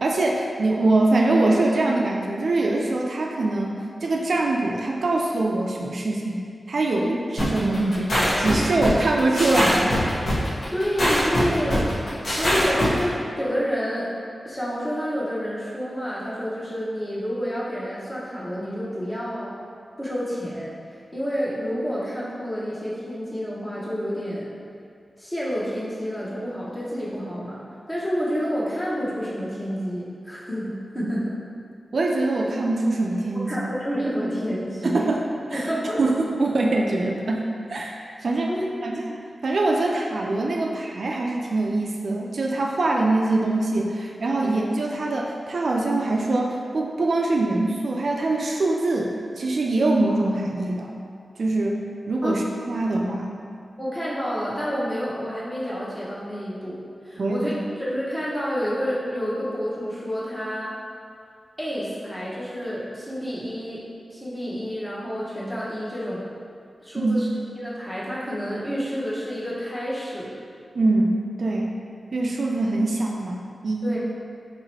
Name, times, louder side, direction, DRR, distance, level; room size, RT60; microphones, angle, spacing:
voice 1, 0.0-7.1 7.3-10.3 31.9-33.7 34.8-35.2 35.5-35.7 36.0-38.5 38.8-50.9 51.4-51.8 52.1-53.3 57.2-57.5 67.0-67.2 70.7-71.7 72.1-74.0, right 2 dB, 65° right, -1 dB, 0.3 m, -23 dB
sound 1, 7.4-13.0, equal, 60° left, 1.0 m, -22 dB
voice 2, 10.7-11.9 12.3-14.1 14.4-19.6 20.0-20.7 21.1-24.5 25.2-27.6 27.9-31.2 33.5-35.0 35.5-36.0 38.5-38.7 52.2-52.4 53.8-60.7 61.6-63.8 64.1-66.2 66.8-67.3 67.6-70.3 73.8-74.0, equal, 15° left, -8 dB, 0.9 m, -29 dB
3.0 x 2.9 x 4.2 m, 2.3 s
wide cardioid pair, 115°, 0 cm